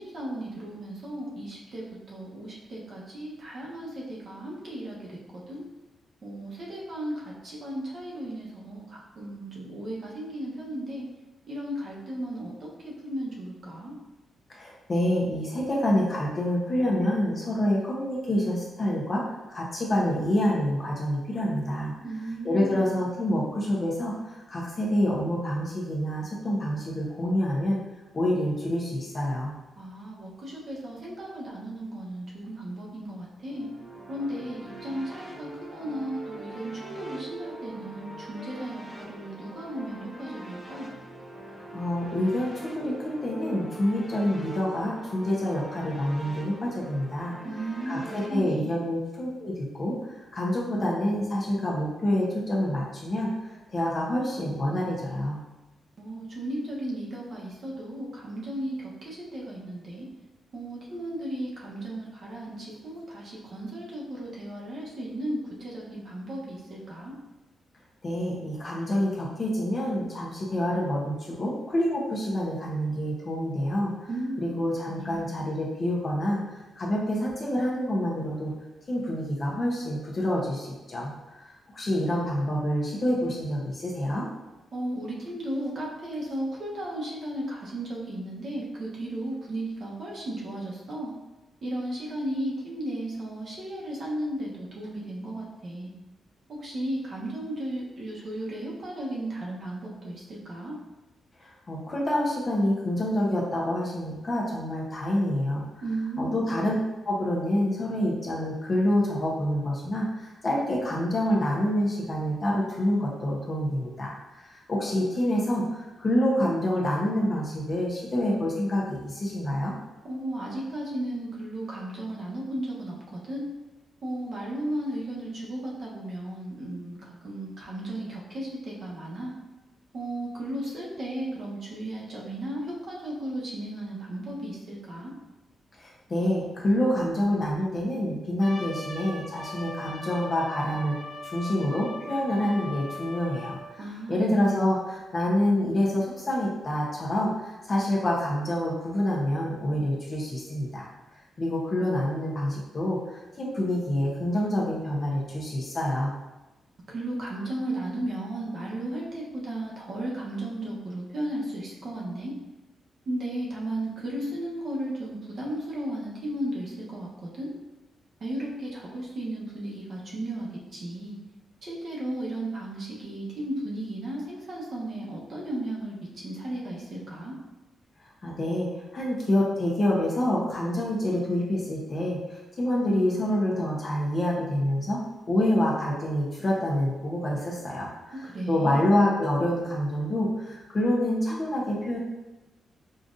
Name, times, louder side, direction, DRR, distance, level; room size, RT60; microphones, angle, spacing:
voice 1, 0.0-5.7 6.2-11.1 11.5-13.9 22.0-22.9 29.8-33.7 34.1-40.9 47.4-48.7 56.0-60.1 60.5-67.1 74.1-74.5 74.9-75.2 84.7-91.1 91.6-95.9 96.5-100.7 105.8-106.4 120.0-123.4 124.0-129.3 129.9-135.1 143.8-144.4 156.9-162.3 163.1-167.5 168.2-171.2 171.6-177.4 188.3-188.8, right 1 dB, 50° right, -4 dB, 1.0 m, -35 dB
voice 2, 14.5-19.2 19.5-21.9 22.4-27.8 28.1-29.6 41.7-47.4 47.9-55.4 68.0-73.9 74.4-76.4 76.8-78.5 78.9-81.4 81.7-84.3 101.4-105.7 106.2-106.8 107.1-114.4 114.7-119.7 135.8-141.0 141.3-143.6 144.1-150.9 151.4-156.1 178.2-182.2 182.6-185.0 185.3-192.0, left 1 dB, 35° left, -3 dB, 0.8 m, -27 dB
sound 1, 33.5-48.3, right 2 dB, 10° left, 0.5 m, -43 dB
Trumpet, 138.4-143.7, left 1 dB, 70° left, 0.7 m, -40 dB
5.1 x 2.5 x 2.6 m, 1.1 s
wide cardioid pair, 145°, 0 cm